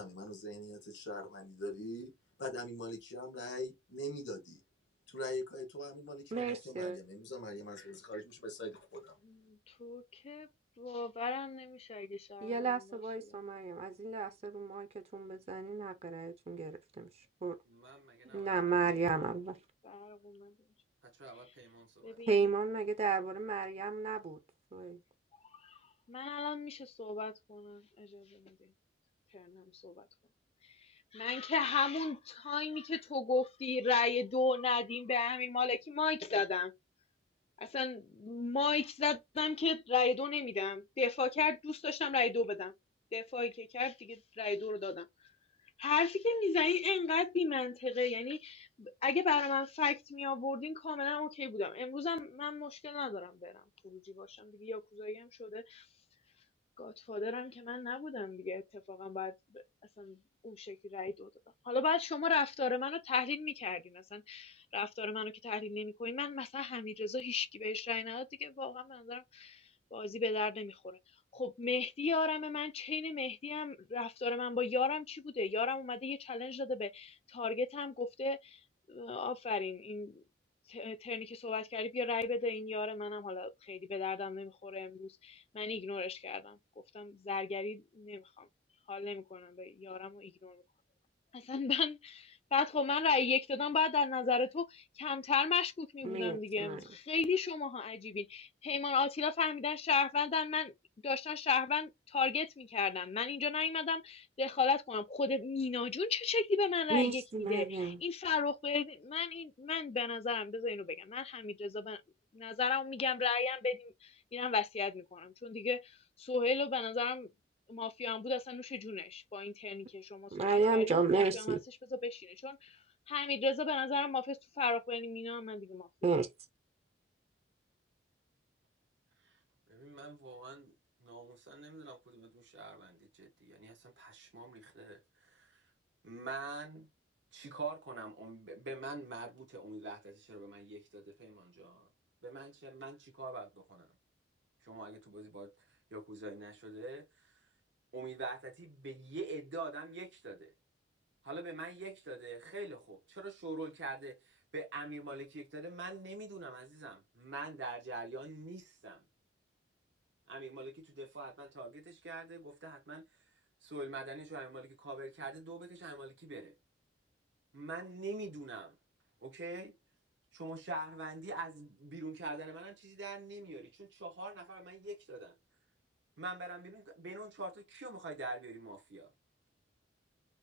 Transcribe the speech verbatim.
منو ذهنیت شهروندی داری، بعد امین مالکی هم رأی نمیدادی. تو رأی کای تو امین مالکی مرسی مریم امروز مریم از بازی خارج میشه به ساید خودم. تو که باورم نمیشه اگه شهر یه لحظه وایسا مریم، از این لحظه رو مایکتون بزنین حق رأیتون گرفته میشه. من مگه نه مریم اول برق اومد بچه اول پیمان صحبت. پیمان مگه درباره مریم نبود؟ من الان میشه صحبت کنم؟ اجازه میدین ترنم صحبت کنم. من که همون تایمی که تو گفتی رأی دو ندیم به امین مالکی مایک زدم، اصلا مایک زدم که رأی دو نمیدم. دفاع کرد دوست داشتم رأی دو بدم، دفاعی که کرد دیگه رأی دو رو دادم. حرفی که میزنی انقدر بی منطقه، یعنی اگه برای من فکت می آوردین کاملا اوکی بودم. امروزم من مشکل ندارم برم خروجی باشم دیگه، یاکوزایی هم شده، گادفادرم که من نبودم دیگه، اتفاقا باید اصلا اون شکلی رأی دو دادم. حالا بعد شما رفتار منو تحلیل می‌کردین، مثلا رفتار منو که تحلیل نمی‌کنین، من مثلا حمیدرضا هیچکی بهش رأی نداد دیگه، واقعا به نظرم بازی به درد نمیخوره. خب مهدی یارم، من چین مهدی هم رفتار من با یارم چی بوده؟ یارم اومده یه چالش داده به تارگت هم گفته آفرین این ترنی که صحبت کردی بیا رای بده این یار منم حالا خیلی به دردم نمیخوره امروز. من ایگنورش کردم، گفتم زرگری نمیخوام، حال نمیکنم، به یارم رو ایگنور میکنم اصلا. من بعد خب من رای یک دادم، بعد در نظر تو کمتر مشکوک میبودم دیگه. خیلی شماها عجیبین. پیمان آتیلا فهمیدن شهروندن، من داشتن شهروند تارگت میکردم، من اینجا نیومدم دخالت کنم. خود مینا جون چه شکلی به من رای یک میده؟ این فرخ برید. من این من به نظرم بذار اینو بگم، من حمیدرضا به نظرم میگم رایم بدیم، میرم وصیت میکنم، چون دیگه سهیل رو به نظرم مافیا هم بود اصلا نوش جونش با این ترنی که شما مریم جان مرسی هستش بذار بشینه، چون حمیدرضا به نظرم مافیا تو فرخ برید مینا هم من دیگه مافیا. ببین من واقعا ناموسا نمیدونم کدومتون شهروندی جدی، یعنی اصلا پشمام ریخته. من چیکار کنم؟ به من مربوطه اون لحظه چرا به من یک داده پیمان جان؟ به من چه؟ من چیکار باید بکنم؟ شما اگه تو بازی با یاکوزایی نشده امید وحدتی به یه عده آدم یک داده، حالا به من یک داده، خیلی خوب، چرا شورول کرده به امیر مالکی یک داده؟ من نمیدونم عزیزم، من در جریان نیستم. امیر مالکی تو دفاع حتما تارگتش کرده، گفته حتما سهیل مدنیشو امیر مالکی کاور کرده، دو بکش امیر مالکی بره. من نمیدونم. اوکی؟ شما شهروندی از بیرون کردن منم چیزی در نمیاری، چون چهار نفر من یک دادن. من برم بیرون بین اون چهار تا کیو میخوای در بیاری مافیا؟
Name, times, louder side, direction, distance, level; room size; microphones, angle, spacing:
voice 1, 0.0-4.6 5.1-9.1, left 1 dB, 80° left, 1.3 m, -43 dB
voice 2, 6.3-7.0 12.4-17.1 17.4-17.6 18.3-19.6 22.3-24.4 24.7-25.0 96.0-96.8 106.9-108.0 120.3-121.6 126.0-126.3, right 4 dB, 35° right, 0.4 m, -33 dB
voice 3, 9.2-10.5 10.8-12.7 13.3-13.4 19.8-20.5 22.0-22.4 25.6-25.8 26.1-28.6 29.3-30.0 31.1-36.7 37.6-42.7 43.1-45.1 45.8-55.8 56.8-59.6 60.0-60.2 60.4-61.3 61.7-69.6 69.9-71.0 71.3-78.6 78.9-80.2 80.7-86.6 86.9-88.5 88.9-90.6 91.3-100.7 101.0-112.0 112.3-115.9 116.2-117.3 117.7-121.6 121.9-122.7 123.1-126.1, left 4 dB, 35° left, 0.4 m, -35 dB
voice 4, 17.7-18.6 21.0-22.2 129.7-130.7 131.0-135.6 136.0-136.9 137.3-141.9 142.2-143.9 144.6-145.5 145.9-147.3 147.9-150.5 151.2-159.0 160.3-163.0 163.6-166.5 167.5-168.8 169.2-169.7 170.3-175.3 176.2-179.1, right 2 dB, 90° right, 0.8 m, -45 dB
4.2 x 2.1 x 3.2 m
head